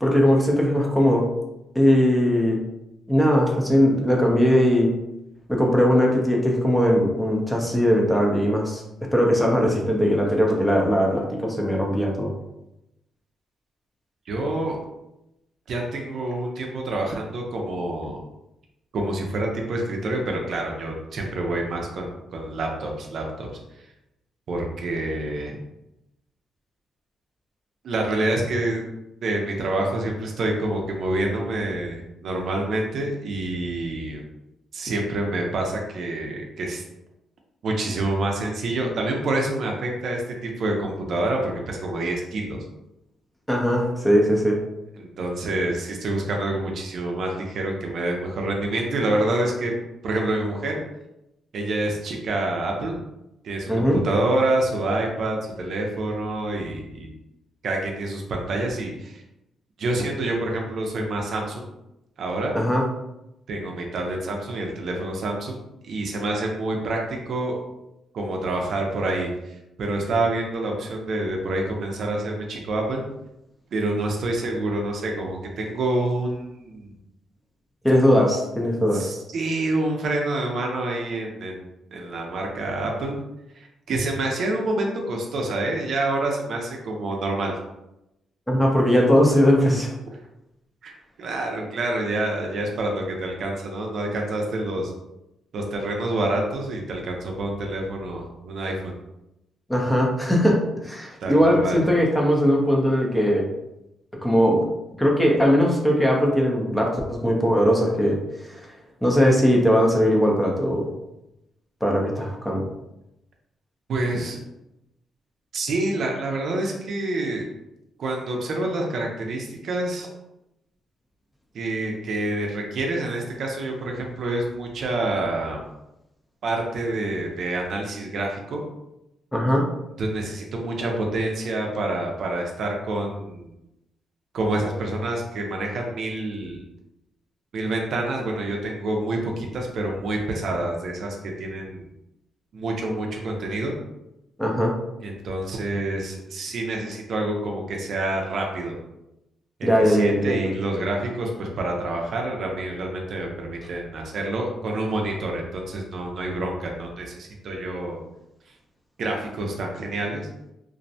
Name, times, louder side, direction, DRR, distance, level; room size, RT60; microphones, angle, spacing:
voice 1, 0.0-1.3 1.7-2.6 3.1-4.9 5.5-8.8 9.1-12.3 43.5-44.6 53.7-54.0 62.5-62.8 77.8-79.1 88.5-89.9 99.7-103.4 104.2-104.6 105.0-108.2 108.5-108.7 109.0-110.9 111.8-112.6 129.3-129.6 144.4-144.7 149.6-150.5, equal, 5° left, -1 dB, 0.5 m, -20 dB
voice 2, 14.3-14.8 15.7-18.2 18.9-23.5 24.5-25.6 27.8-28.8 29.2-34.2 34.7-36.8 37.6-42.6 44.9-49.7 50.0-50.8 51.5-53.0 53.4-57.1 57.6-59.2 59.8-61.7 62.2-62.5 63.5-67.6 68.1-73.0 73.7-77.0 78.9-83.2 83.6-87.5 90.8-90.9 91.2-94.9 95.5-98.9 101.2-101.8 113.9-114.4 115.5-117.5 118.0-120.1 121.5-125.6 126.4-128.6 130.0-133.5 134.3-136.6 137.5-141.9 142.5-143.7 145.0-148.8 149.6-158.0 159.0-160.3, right 2 dB, 60° right, 1 dB, 0.5 m, -27 dB
2.5 x 2.0 x 2.6 m, 0.89 s
cardioid pair, 105°, 0 cm